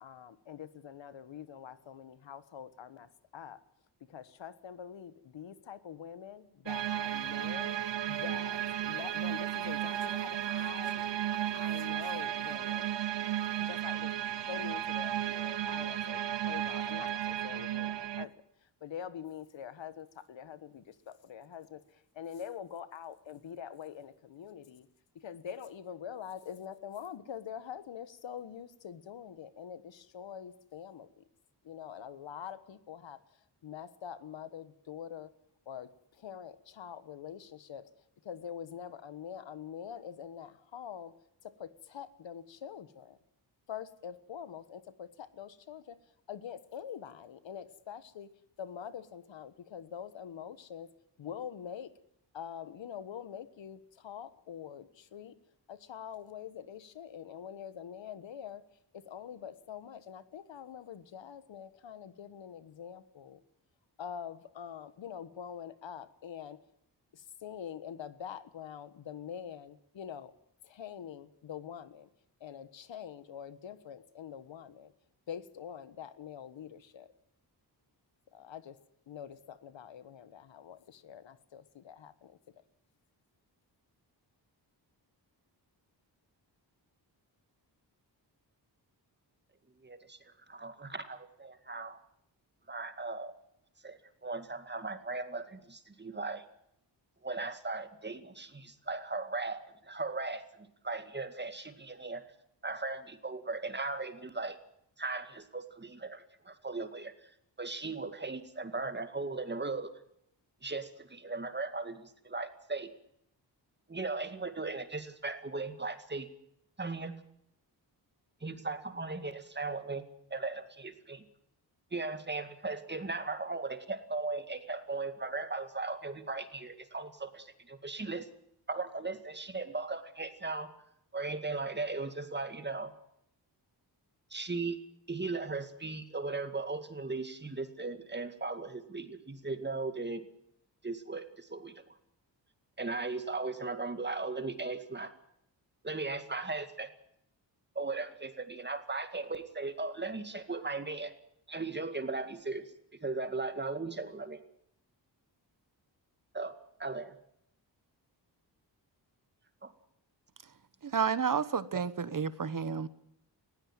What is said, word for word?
Um, and this is another reason why so many households are messed up, because trust and believe, these type of women that have men that let them, this is exactly how I, I know women, just like this, they mean to their husband, I don't say, hey, God, I'm not necessarily mean to their husband, but they'll be mean to their husbands, talk to their husbands, be disrespectful to their husbands, and then they will go out and be that way in the community because they don't even realize there's nothing wrong, because their husband, they're so used to doing it, and it destroys families, you know, and a lot of people have messed up mother-daughter or parent-child relationships because there was never a man. A man is in that home to protect them children, first and foremost, and to protect those children against anybody, and especially the mother sometimes, because those emotions will make, um, you know, will make you talk or treat a child in ways that they shouldn't. And when there's a man there, it's only but so much. And I think I remember Jasmine kind of giving an example of, um, you know, growing up and seeing in the background the man, you know, taming the woman, and a change or a difference in the woman based on that male leadership. So I just noticed something about Abraham that I wanted to share, and I still see that happening today. Yeah, to share. Um, I was saying how my, uh, said one time how my grandmother used to be like, when I started dating, she used to like harass, harass, and like, you know what I'm saying? She'd be in there, my friend would be over, and I already knew like time he was supposed to leave and everything, we're fully aware. But she would pace and burn a hole in the rug just to be, and then my grandmother used to be like, say, you know, and he would do it in a disrespectful way, like, say, come here. He was like, come on in here and stand with me and let them kids speak. You know what I'm saying? Because if not, my grandma would have kept going and kept going. My grandfather was like, okay, we right here. It's only so much they can do. But she listened. My grandma listened. She didn't buck up against him or anything like that. It was just like, you know, she, he let her speak or whatever, but ultimately she listened and followed his lead. If he said no, then this what this what we doing. And I used to always hear my grandma be like, oh, let me ask my, let me ask my husband or whatever the case may be. And I was like, I can't wait to say, oh, let me check with my man. I be joking, but I be serious because I be like, no, let me check with my man. So I learned. You know, and I also think with Abraham,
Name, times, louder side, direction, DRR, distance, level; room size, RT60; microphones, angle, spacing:
voice 1, 0.0-3.6 4.1-7.8 8.1-11.1 11.3-12.9 13.6-14.1 14.5-16.2 16.5-18.3 18.8-21.8 22.1-24.9 25.1-31.2 31.6-33.2 33.6-35.3 35.7-35.9 36.2-37.9 38.2-41.1 41.4-43.2 43.7-46.0 46.3-48.3 48.6-50.9 51.2-51.9 52.3-55.3 55.7-58.6 58.9-63.4 64.0-66.6 67.1-70.3 70.6-72.1 72.4-74.9 75.3-77.1 78.3-78.8 79.1-82.4, left 8 dB, 90° left, 14 dB, 1.5 m, -45 dB
sound 1, 6.7-18.3, right 11 dB, 75° right, 1.0 m, -34 dB
voice 2, 89.8-92.0 92.7-93.3 93.8-96.4 97.2-102.2 102.6-104.6 105.0-107.3 107.6-109.9 110.6-112.9 113.9-116.3 116.8-117.1 118.4-120.1 120.3-121.2 121.9-128.3 128.7-130.7 131.1-132.9 134.3-134.8 135.1-140.2 140.8-141.7 142.8-145.1 145.8-146.9 147.8-151.1 151.5-152.7 153.0-154.4 156.3-156.5 156.8-157.2 159.6-159.7, right 3 dB, 25° right, 9 dB, 2.2 m, -37 dB
voice 3, 160.8-162.9, right 6 dB, 45° right, 16 dB, 1.1 m, -31 dB
20.0 x 15.5 x 9.0 m, 0.75 s
wide cardioid pair, 110°, 44 cm